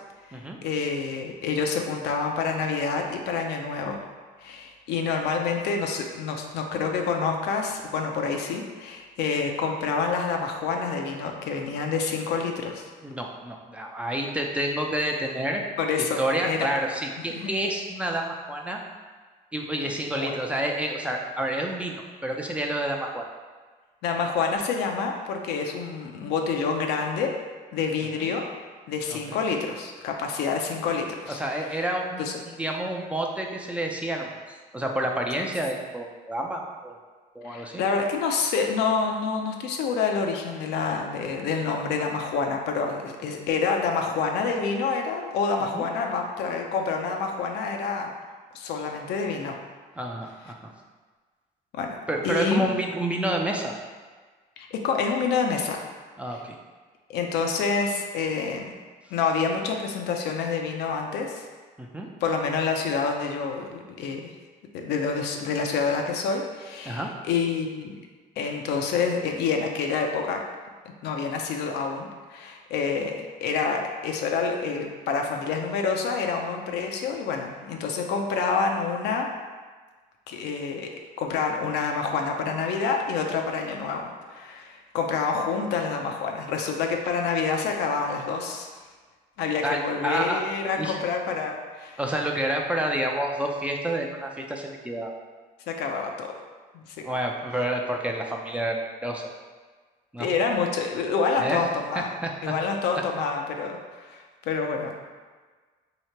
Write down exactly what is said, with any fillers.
Ujú. eh, ellos se juntaban para Navidad y para Año Nuevo. Y normalmente, no, sé- no- no creo que conozcas, bueno, por ahí sí, eh, compraban las damajuanas de vino que venían de cinco litros. No, no, a- ahí te tengo que detener Por tu eso historia. Claro, era, sí. ¿Qué, qué es una dama juana? Y, oye, cinco litros. O sea, eh, eh, o sea, a ver, es un vino, pero ¿qué sería lo de dama juana? damajuana se llama porque es un botellón grande de Ujú. vidrio de cinco Ok. litros, capacidad de cinco O litros. sea, e- era un, un, Entonces, digamos, un mote que se le decía nomás. O sea, por la apariencia de tipo dama o, o algo así. la verdad que no sé, no, no, no estoy segura del origen de la, de- del nombre damajuana, pero es- era damajuana de vino, era, o Ujú. damajuana, vamos a traer, comprar una damajuana era solamente de vino. Ajá, ajá. Bueno, Pero, pero es como un vino, y un vino de mesa. es, co- es un vino de mesa. Ah, ok. Entonces, eh, no había muchas presentaciones de vino antes, Ujú. por lo menos en la ciudad donde yo, eh, de, de donde- de la ciudad de la que soy. Ajá. Y entonces, eh, y en aquella época no había nacido aún, eh, era, eso era eh, para familias numerosas, era un buen precio y bueno, entonces compraban una, que, eh, compraban una damajuana para Navidad y otra para Año Nuevo. Compraban juntas las damajuanas. Resulta que para Navidad se acababan las dos. Había que Ah, ah, volver a comprar para... o sea, lo que era para, digamos, dos fiestas, en una fiesta se liquidaba. Se acababa todo. Sí. Bueno, pero porque la familia era numerosa, ¿no? Era mucho, igual las ¿Eh? todos tomaban, igual las todos tomaban, pero, pero bueno.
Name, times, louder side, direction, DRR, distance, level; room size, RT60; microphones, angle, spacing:
voice 1, 0.3-4.0 4.4-12.8 15.8-16.7 17.3-17.5 20.2-20.4 24.0-27.3 27.7-28.4 28.9-31.4 32.2-32.4 37.4-48.1 48.5-49.6 51.7-52.0 52.2-52.6 54.6-55.8 56.3-56.4 57.1-58.6 59.1-61.5 62.2-64.3 64.7-67.9 68.4-70.4 71.0-79.3 80.3-80.9 81.2-88.7 89.4-92.0 95.7-96.3 96.7-97.0 100.2-102.1 102.4-105.0, left 5 dB, 80° left, 2 dB, 0.5 m, -27 dB
voice 2, 13.0-15.6 16.2-18.8 19.5-23.3 28.2-28.3 29.1-29.4 31.3-37.0 37.3-37.8 45.7-45.8 50.0-50.7 52.1-53.7 56.2-56.6 61.8-62.1 66.9-67.1 89.6-90.4 90.8-91.0 92.0-95.1 97.0-99.3 100.1-100.3 101.4-101.6 102.2-102.5, right 1 dB, 5° right, 0 dB, 0.4 m, -29 dB
2.9 x 2.8 x 4.4 m, 1.4 s
cardioid pair, 110°, 17 cm